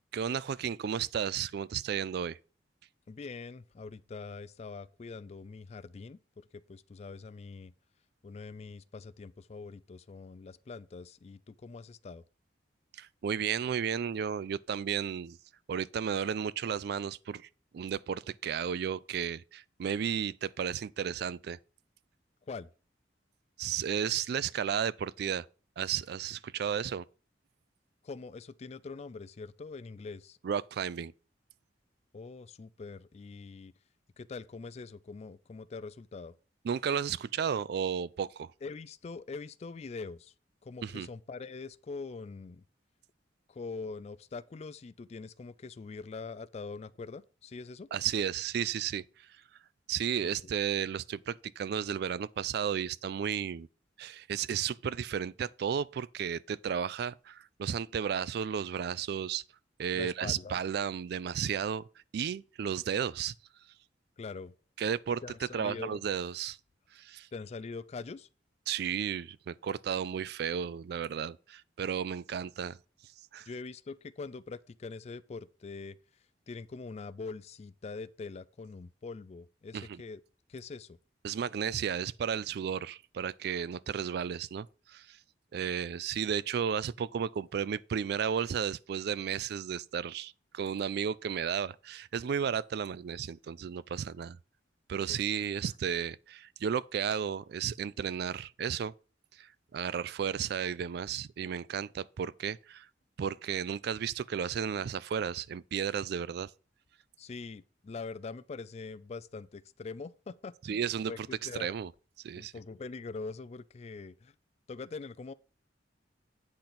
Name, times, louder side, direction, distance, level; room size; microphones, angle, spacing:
voice 1, 0.1-2.4 12.9-15.4 15.7-17.5 17.7-21.6 23.6-25.5 25.8-27.0 30.4-31.1 36.6-38.5 40.8-41.1 47.9-49.3 49.9-53.7 54.0-59.4 59.8-61.8 62.1-63.3 64.8-65.2 65.5-66.6 66.9-67.3 68.7-72.8 73.3-73.5 79.7-80.0 81.2-85.2 85.5-94.4 94.9-98.9 99.4-102.9 103.2-106.5 110.7-111.3 111.5-111.9 112.2-112.5, right 7 dB, 60° right, 0.3 m, -33 dB
voice 2, 3.1-7.7 8.2-12.2 22.5-22.7 28.0-30.4 32.1-33.7 34.2-36.3 38.6-40.3 40.6-42.6 43.5-47.9 50.4-50.5 59.9-60.6 64.2-64.5 65.2-66.0 67.3-68.3 73.5-76.0 76.5-80.2 80.5-81.0 95.1-95.2 107.2-110.8 111.1-111.8 112.4-114.3 114.7-115.3, left 4 dB, 35° left, 0.3 m, -43 dB
8.6 x 3.9 x 5.8 m
head